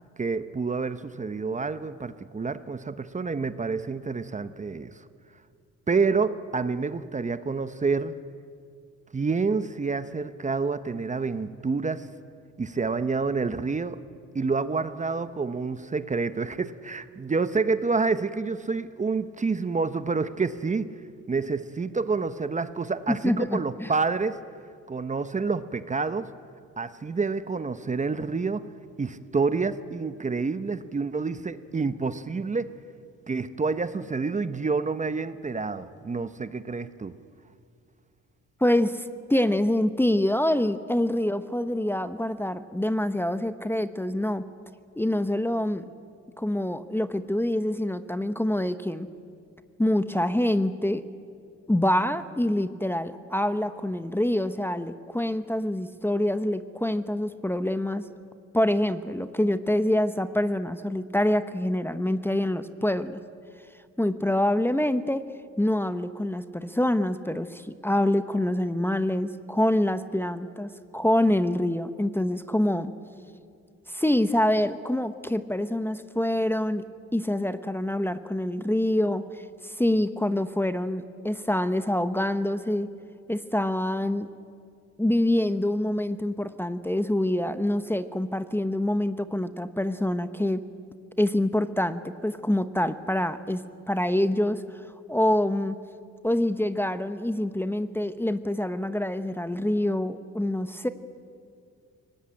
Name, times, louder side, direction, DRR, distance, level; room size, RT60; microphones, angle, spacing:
voice 1, 0.2-5.0 5.9-8.2 9.1-12.1 12.6-14.0 14.3-20.9 21.3-24.4 24.9-26.3 26.8-28.7 29.0-32.7 33.3-37.1, right 4 dB, 25° right, 12 dB, 0.9 m, -28 dB
voice 2, 23.1-23.9 38.6-44.4 45.0-45.8 46.4-49.1 49.8-51.0 51.7-58.0 58.5-63.2 64.0-65.2 65.6-72.9 73.9-76.8 77.1-79.2 79.6-82.9 83.3-84.3 85.0-90.6 91.2-93.6 93.9-94.6 95.1-95.8 96.2-100.9, left 1 dB, 5° left, 12 dB, 0.9 m, -26 dB
23.0 x 19.0 x 8.9 m, 2.3 s
cardioid pair, 90°, 30 cm